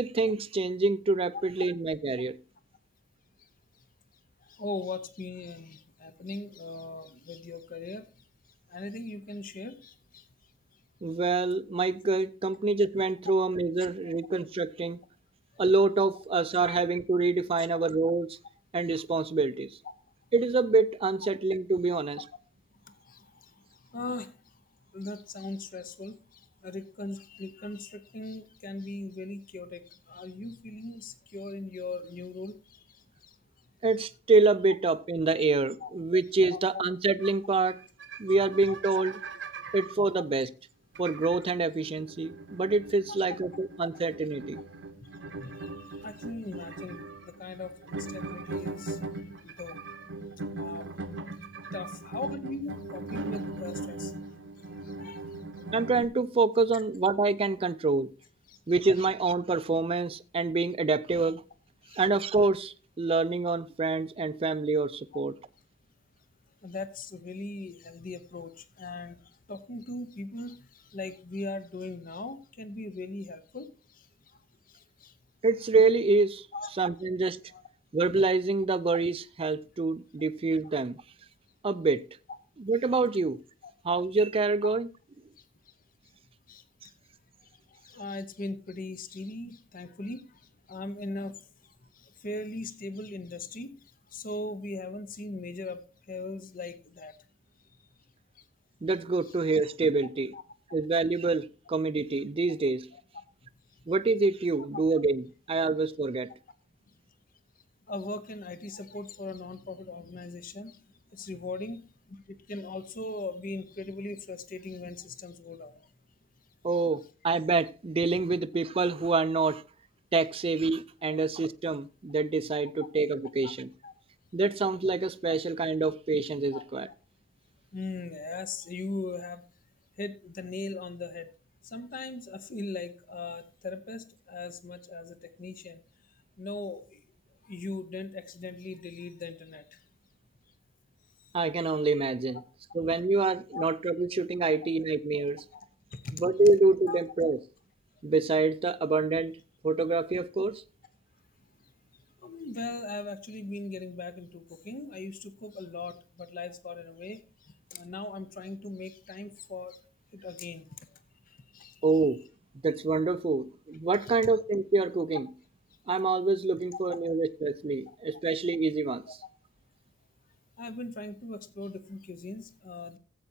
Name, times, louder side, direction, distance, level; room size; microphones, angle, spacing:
voice 1, 0.0-2.4 11.0-15.0 15.6-18.4 18.7-19.7 20.3-22.2 33.8-37.8 38.2-39.1 39.7-40.5 41.0-44.6 55.7-58.1 58.7-61.4 62.0-65.3 75.4-76.5 76.8-77.4 77.9-81.0 81.6-82.1 82.7-83.4 83.8-84.9 98.8-100.3 100.7-102.9 103.9-106.3 116.6-119.6 120.1-123.7 124.3-126.9 141.3-142.4 142.7-145.4 146.1-147.4 148.0-149.3 149.6-150.6 161.8-162.2 162.6-165.2 165.9-169.0, right 3 dB, 30° right, 0.4 m, -26 dB
voice 2, 4.5-8.0 8.7-10.2 14.0-14.1 16.6-16.8 17.6-17.7 23.1-23.5 23.9-24.3 24.9-32.8 33.2-33.3 35.3-35.4 35.8-35.9 36.5-36.8 38.7-38.8 43.9-44.0 45.3-49.8 50.5-50.9 51.7-54.1 54.7-55.4 58.5-58.6 61.9-62.0 65.1-65.2 66.6-69.2 69.5-73.7 74.7-75.1 76.5-76.7 77.5-77.6 83.6-83.7 86.5-86.6 87.7-90.2 90.7-91.3 92.0-93.8 94.1-95.8 96.1-97.2 99.2-99.4 100.3-100.4 102.9-103.0 104.7-104.8 107.9-110.8 111.1-111.8 112.5-115.9 116.7-116.9 121.1-121.2 123.4-123.5 123.8-123.9 126.5-126.6 127.7-129.4 130.0-131.3 131.7-135.8 136.4-137.0 137.4-139.6 143.5-143.6 145.1-145.2 145.5-145.6 145.9-146.1 146.9-147.0 152.2-157.2 157.7-159.8 160.1-160.6 161.5-161.9 164.0-164.1 169.1-169.2 170.6-173.0, left 3 dB, 50° left, 0.8 m, -39 dB
sound 1, 37.2-37.3 37.7-37.8 38.0-39.9 41.0-56.1, right 3 dB, 80° right, 0.8 m, -40 dB
15.5 x 7.9 x 2.8 m
head